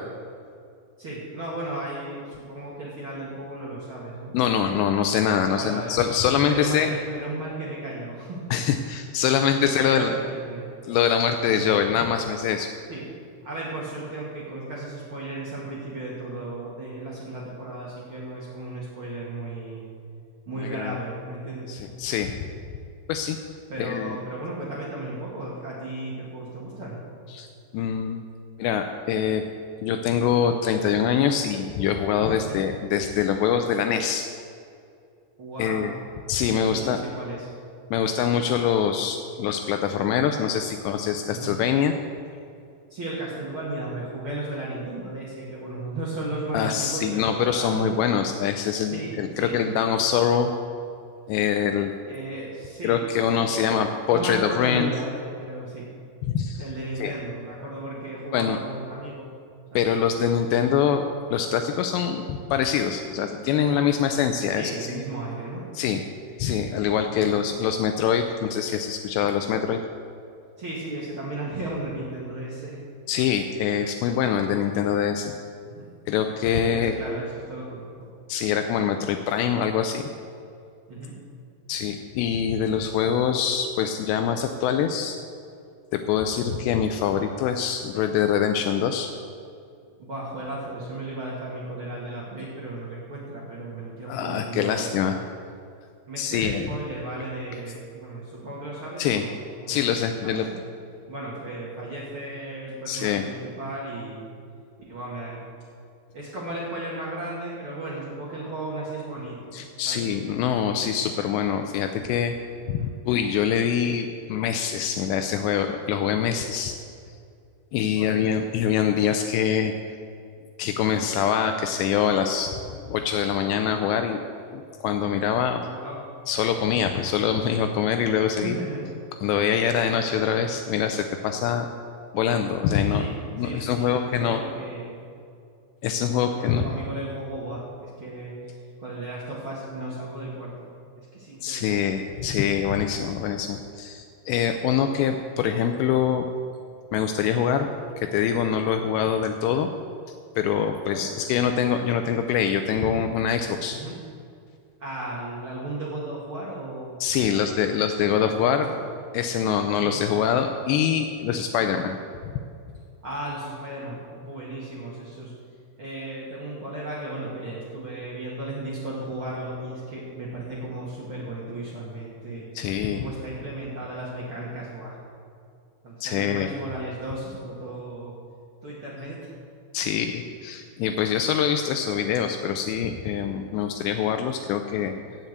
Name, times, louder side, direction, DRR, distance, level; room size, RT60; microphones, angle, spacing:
voice 1, 1.0-4.3 5.5-5.9 6.3-8.4 9.7-10.7 11.4-11.7 12.9-13.1 13.4-19.8 20.5-21.7 23.7-27.0 32.3-32.6 35.4-36.0 36.5-37.5 41.3-41.5 42.9-47.9 48.9-49.8 52.1-55.8 56.6-59.3 59.7-59.9 64.5-65.7 67.1-67.3 70.6-72.8 75.6-75.9 76.6-77.9 80.9-81.2 90.0-94.9 96.1-100.0 100.2-100.6 101.1-104.3 104.9-105.4 106.1-109.6 109.8-110.0 112.6-113.0 118.0-118.3 125.6-126.0 128.3-128.9 132.9-135.0 135.9-138.3 138.8-140.5 141.0-141.8 150.9-151.0 153.7-153.9 154.8-156.9 158.3-158.6 159.7-160.0 163.0-165.3 165.8-172.4 172.9-175.0 175.8-178.1 178.6-179.3 185.0-185.2, right 2 dB, 75° right, -6 dB, 1.2 m, -35 dB
voice 2, 4.3-6.9 8.5-10.1 10.8-12.7 20.6-21.0 21.7-22.3 23.1-23.4 23.8-24.2 27.3-27.5 27.7-28.2 28.6-29.4 29.8-34.3 35.6-35.9 36.3-37.0 37.9-41.9 46.5-50.5 51.3-51.9 52.8-54.9 56.3-56.7 57.0-57.1 58.3-58.6 59.8-61.0 61.3-65.0 65.7-66.0 66.4-69.8 73.1-75.3 76.1-77.0 78.3-80.1 81.7-85.2 85.9-89.1 94.1-95.2 96.2-96.7 99.0-99.2 99.7-100.5 102.9-103.2 109.5-112.3 112.7-116.7 117.7-119.7 120.6-122.6 122.9-124.2 124.5-125.6 126.3-128.6 129.2-131.7 132.1-134.4 135.8-136.7 141.4-146.3 146.9-147.7 148.0-149.7 150.4-153.8 157.0-158.7 159.1-162.0 172.6-173.0 176.0-176.5 179.7-184.9, left 8 dB, 85° left, 6 dB, 2.5 m, -24 dB
16.5 x 5.7 x 8.0 m, 2.4 s
omnidirectional pair, 5.6 m